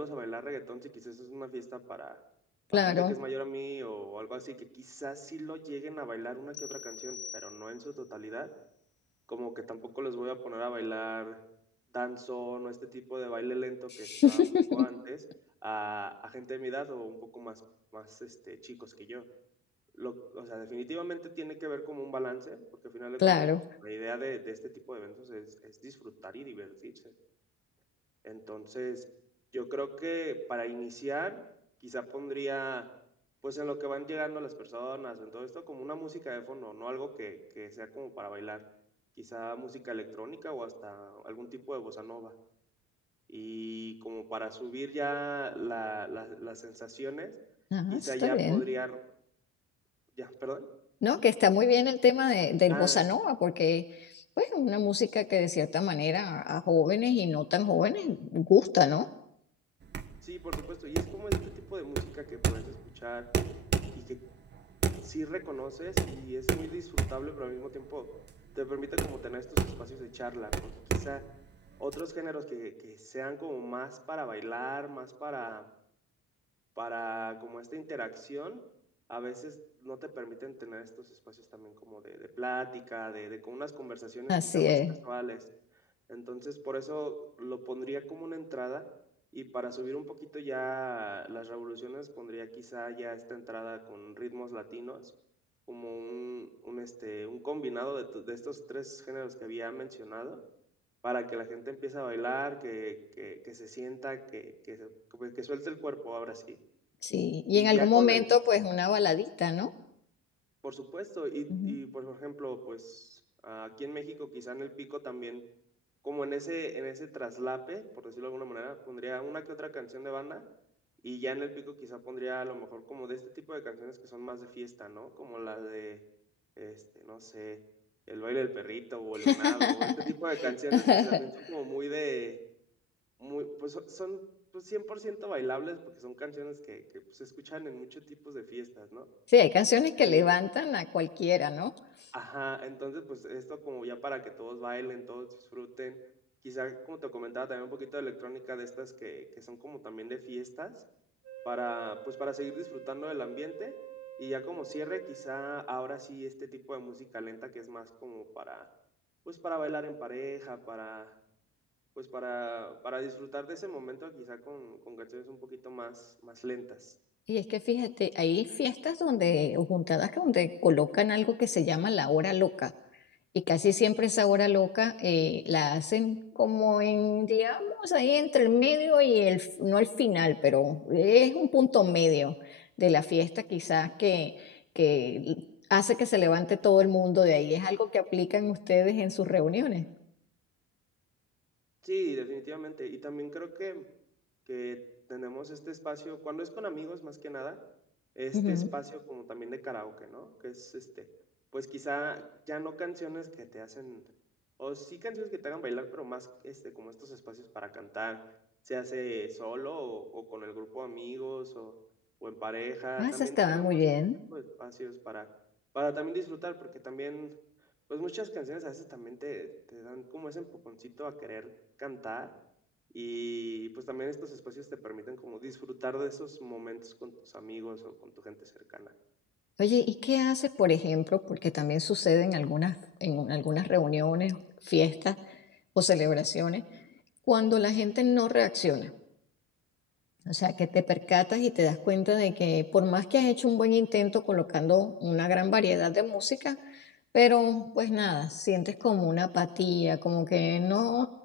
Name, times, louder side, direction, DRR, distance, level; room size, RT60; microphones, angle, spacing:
voice 1, 0.0-2.2 2.7-8.5 9.3-11.4 11.9-15.2 15.6-17.6 17.9-19.2 20.0-22.6 22.9-23.5 23.8-24.6 24.9-26.9 28.2-29.0 29.5-31.4 31.8-32.9 33.4-38.6 39.2-42.3 43.3-47.3 47.9-49.0 50.2-50.6 52.7-53.0 60.2-63.3 63.9-64.2 65.0-68.1 68.5-71.2 71.8-75.6 76.8-78.6 79.1-79.5 79.8-84.7 85.0-85.4 86.1-88.8 89.3-90.0 90.3-95.1 95.7-100.4 101.0-106.6 107.5-108.2 110.6-115.4 116.0-120.4 121.0-126.0 126.6-127.6 128.1-132.4 133.2-134.2 134.5-136.8 137.1-139.1 140.0-140.2 142.1-146.0 146.4-150.7 151.4-153.7 154.2-158.7 159.3-161.1 162.0-166.9 191.8-193.8 194.5-194.8 195.1-197.6 198.2-201.1 201.5-204.0 204.6-208.2 208.7-211.7 212.2-213.9 214.3-215.3 215.7-217.3 217.9-221.5 221.8-222.3 222.9-228.9, right 1 dB, 10° right, 5 dB, 2.9 m, -39 dB
voice 2, 2.7-3.1 14.0-14.9 23.2-23.6 47.7-48.6 51.0-59.1 84.3-85.0 107.0-109.7 111.5-111.8 129.2-129.9 130.7-131.2 139.3-141.7 142.0-142.1 167.3-172.7 173.5-185.4 185.7-189.8 198.3-198.7 213.0-214.2 229.6-232.8 233.0-235.4 235.8-236.6 237.3-238.9 240.3-251.1, left 8 dB, 35° left, 9 dB, 0.8 m, -26 dB
sound 1, 6.5-8.1, left 8 dB, 80° left, 2.8 m, -45 dB
sound 2, 59.8-72.0, right 6 dB, 35° right, 1.6 m, -33 dB
Wind instrument woodwind instrument, 151.2-155.6, right 13 dB, 75° right, 7.5 m, -46 dB
27.5 x 20.0 x 6.6 m, 0.69 s
cardioid pair, 135°, 29 cm